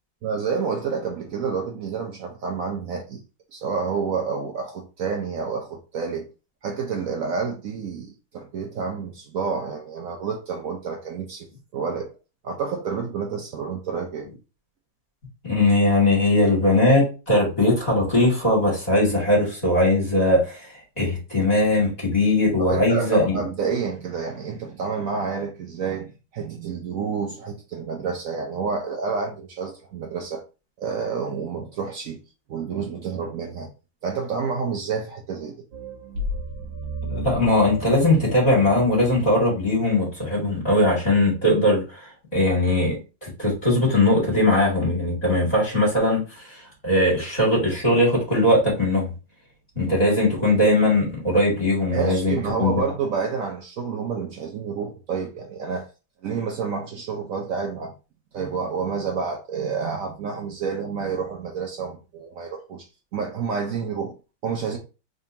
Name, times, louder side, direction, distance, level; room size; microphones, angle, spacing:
voice 1, 0.2-3.2 3.5-6.3 6.6-11.5 11.7-12.1 12.4-14.3 22.6-30.4 30.8-32.2 32.5-33.7 34.0-35.5 51.9-55.9 56.2-57.9 58.3-62.8 63.1-64.1 64.4-64.8, right 5 dB, 90° right, 0.7 m, -29 dB
voice 2, 15.4-23.4 37.1-49.1 49.8-52.8, left 1 dB, 20° left, 2.0 m, -20 dB
sound 1, 35.7-40.4, right 1 dB, 60° right, 1.5 m, -34 dB
3.8 x 3.6 x 2.7 m
omnidirectional pair, 2.2 m